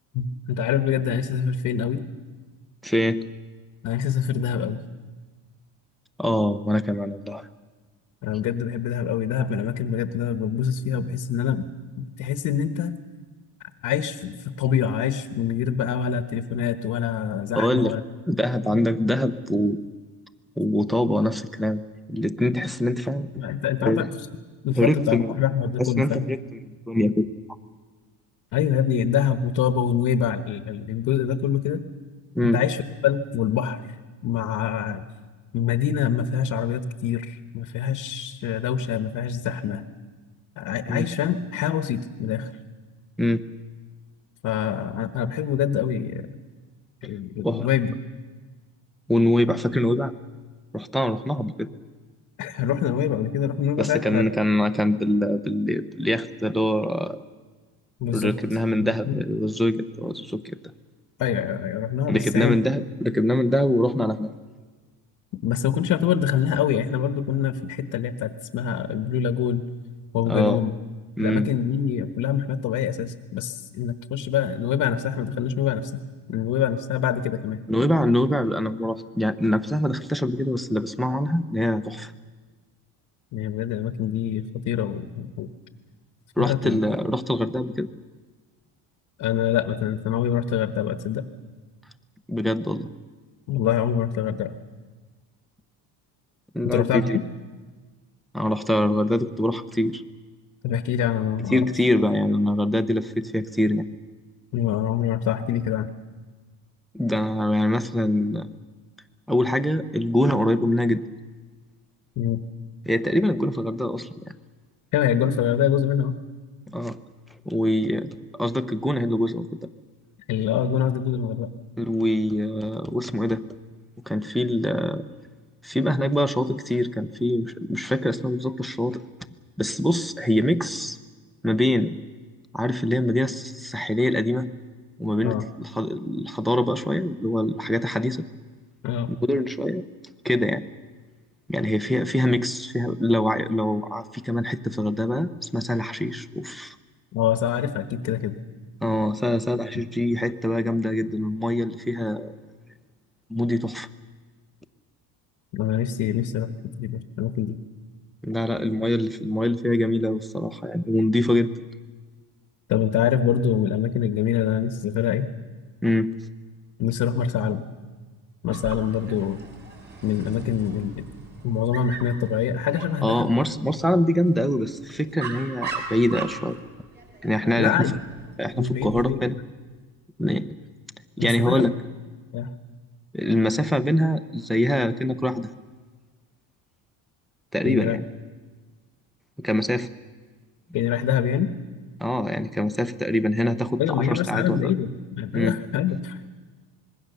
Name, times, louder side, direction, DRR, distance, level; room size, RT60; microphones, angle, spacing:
voice 1, 0.1-2.0 3.8-4.8 8.2-11.7 12.0-12.9 13.8-18.0 23.4-24.1 24.6-26.3 28.5-31.8 32.5-33.8 34.2-35.0 35.5-39.8 40.6-42.5 44.4-46.2 47.0-47.9 52.4-54.2 58.0-58.3 58.8-59.2 61.2-62.6 65.4-69.7 70.1-70.7 71.2-75.9 76.3-77.6 83.3-85.5 86.4-86.8 89.2-91.3 93.5-94.5 96.6-97.2 100.6-101.6 104.5-105.9 112.2-112.4 114.9-116.2 120.3-121.5 135.2-135.5 138.8-139.1 147.1-148.4 149.7-149.8 155.5-156.5 156.8-157.6 162.7-165.3 166.8-167.6 168.4-169.4 170.0-171.1 171.4-173.3 177.6-178.0 178.6-179.2 181.2-181.7 182.3-182.5 187.6-188.0 190.7-191.5 193.8-196.2, left 9 dB, 50° left, 10 dB, 1.2 m, -25 dB
voice 2, 2.8-3.3 6.2-7.5 17.6-18.0 18.3-19.8 20.6-21.8 22.1-23.3 23.8-24.1 24.8-25.3 25.8-26.4 26.7-27.3 32.3-32.6 40.9-41.0 43.2-43.5 47.4-47.7 49.1-50.1 50.7-51.7 53.8-57.2 58.1-60.6 62.1-64.3 70.3-70.6 71.2-71.5 77.7-82.1 86.4-87.9 92.3-92.9 96.5-97.2 98.3-100.0 101.5-103.8 106.9-108.5 109.3-111.0 112.9-114.1 116.7-117.0 117.5-119.5 121.8-123.4 124.1-125.0 125.6-129.0 129.6-131.0 131.4-132.0 132.5-134.6 135.0-138.3 139.3-139.8 140.2-140.6 141.5-146.7 148.8-152.3 153.3-153.9 158.2-161.5 165.8-166.2 173.0-176.6 177.2-177.9 178.4-179.4 180.2-180.5 181.2-181.8 183.1-185.5 187.5-188.1 189.4-189.9 192.0-194.7 195.3-195.6, left 1 dB, ahead, 12 dB, 0.8 m, -24 dB
Dog, 168.5-179.1, right 5 dB, 25° right, 5.1 m, -39 dB
26.0 x 21.0 x 6.8 m, 1.4 s
cardioid pair, 145°, 37 cm